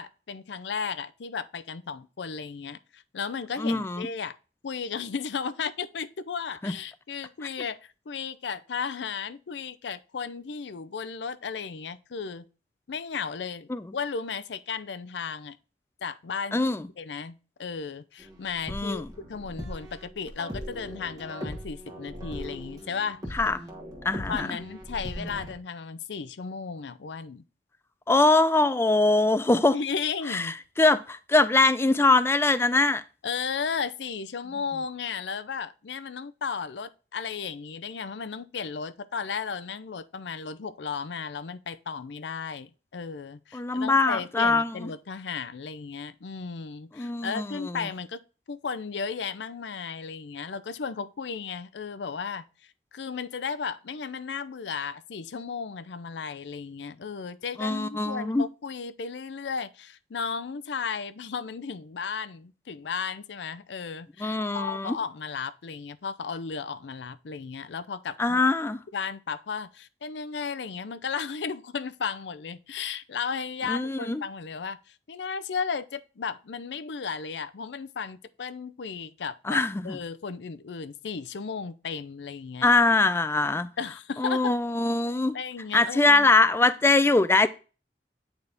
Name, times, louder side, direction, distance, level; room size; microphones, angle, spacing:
voice 1, 0.0-4.4 4.6-12.5 12.9-15.6 16.0-16.6 17.0-19.0 19.3-23.3 24.3-27.4 29.7-30.5 33.2-48.2 48.5-68.4 68.9-82.7 83.8-84.5 85.3-86.3, left 5 dB, 80° left, 0.5 m, -35 dB
voice 2, 3.6-4.1 6.6-6.7 13.7-13.8 16.5-16.8 18.7-19.1 23.3-23.6 24.0-24.6 28.1-29.8 30.3-33.0 43.5-44.9 47.0-47.8 57.6-58.5 64.2-65.0 68.2-68.8 73.7-74.2 79.5-80.0 82.6-83.7 84.2-85.4 85.7-87.5, left 3 dB, 15° left, 0.3 m, -23 dB
sound 1, 18.2-25.5, equal, 20° right, 1.3 m, -39 dB
8.9 x 4.0 x 3.5 m
head